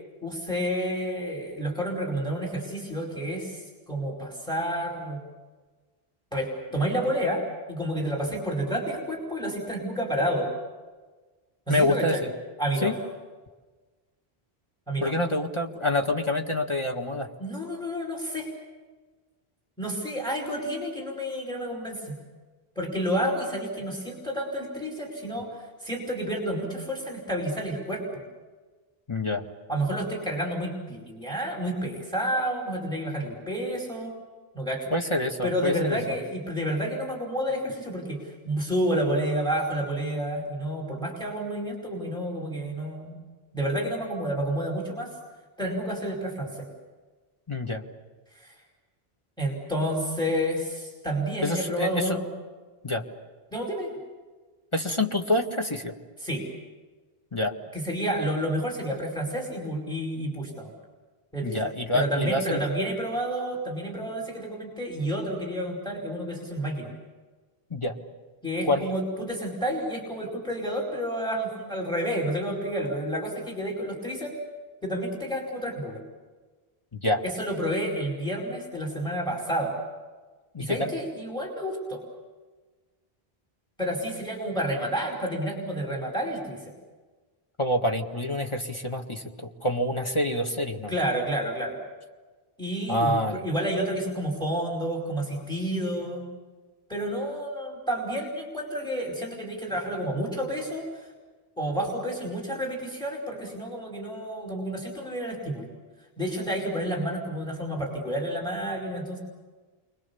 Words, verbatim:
usé, los cabros me recomendaron un ejercicio que es como pasar, tomáis la polea y como que te la pasáis por detrás del cuerpo y lo hacéis tres nuca parado. No Me sé si lo gusta cachai. ese. A mí no, ¿Sí? a mí ¿Por qué no te no. gusta? Anatómicamente no te acomoda. No, no, no, no, no sé. No sé, algo tiene que no me, que no me convence. Porque lo hago y sabéis que no siento tanto el tríceps, sino siento que pierdo mucha fuerza en estabilizar el cuerpo. Ya. A lo mejor lo estoy cargando muy liviano, muy pesado, no tendría que bajar el peso, no cacho. Puede ser eso, Pero de puede ser verdad eso. que, y de verdad que no me acomoda el ejercicio porque subo la polea, bajo la polea, y no, por más que hago el movimiento, como que no, como que no. De verdad que no me acomoda, me acomoda mucho más tras nunca hacer el press francés. Ya. Entonces, también Eso he es, eh, eso, probado. ya. ¿No tiene? Esos son tus dos ejercicios. Sí. Ya. Que sería, lo, lo mejor sería press francés y, pu- y, y push down de Ya. tríceps. Y lo, Pero ha- y lo también, pero haces. también he probado, también he probado ese que te comenté y otro que quería contar, que es uno que se hace en máquina. Ya. Que es ¿Cuál? como tú te sentás y es como el cool predicador, pero al, al revés, no sé cómo explicarlo. La cosa es que quedáis con los tríceps, que también te quedan como otras nubes. Ya. Eso lo probé el viernes de la semana pasada. Y ¿Y qué sabes tal? qué? Igual me gustó. Pero así sería como para rematar, para terminar como de rematar el tríceps. Como para incluir un ejercicio más, dices tú. Como una serie, dos series, ¿no? Claro, claro, claro. Y Ah, igual hay otros que son como fondos, como asistidos. Pero no, no, también yo encuentro que siento que tienes que trabajarlo como mucho peso o bajo peso y muchas repeticiones, porque si no, como que no, como que no siento muy bien el estímulo. De hecho, te hay que poner las manos como de una forma particular en la máquina, entonces.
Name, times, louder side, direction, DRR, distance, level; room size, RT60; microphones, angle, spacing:
voice 1, 0.2-5.2 6.3-10.5 11.7-12.2 12.6-12.9 14.9-15.2 17.4-18.5 19.8-22.2 22.7-28.2 29.7-34.1 34.5-34.9 35.4-43.2 43.5-45.1 45.6-46.7 48.3-48.5 49.4-52.3 53.5-54.0 56.2-56.5 57.8-60.7 61.3-61.6 61.9-66.9 68.4-74.3 74.8-76.0 77.2-79.8 80.6-82.0 83.8-86.6 90.9-91.8 92.6-96.3 96.9-101.1 101.6-105.7 106.2-109.2, equal, 5° left, -1 dB, 4.9 m, -30 dB
voice 2, 11.7-12.2 12.8-13.0 15.0-17.3 29.1-29.4 34.9-36.0 47.5-47.8 51.4-52.2 52.8-53.0 54.7-55.9 57.3-57.5 61.4-62.6 67.7-68.0 68.6-68.8 77.0-77.2 80.5-80.9 87.6-90.9 92.9-93.4, left 1 dB, 30° left, 2 dB, 1.9 m, -26 dB
30.0 x 25.0 x 7.1 m, 1.3 s
omnidirectional pair, 1.0 m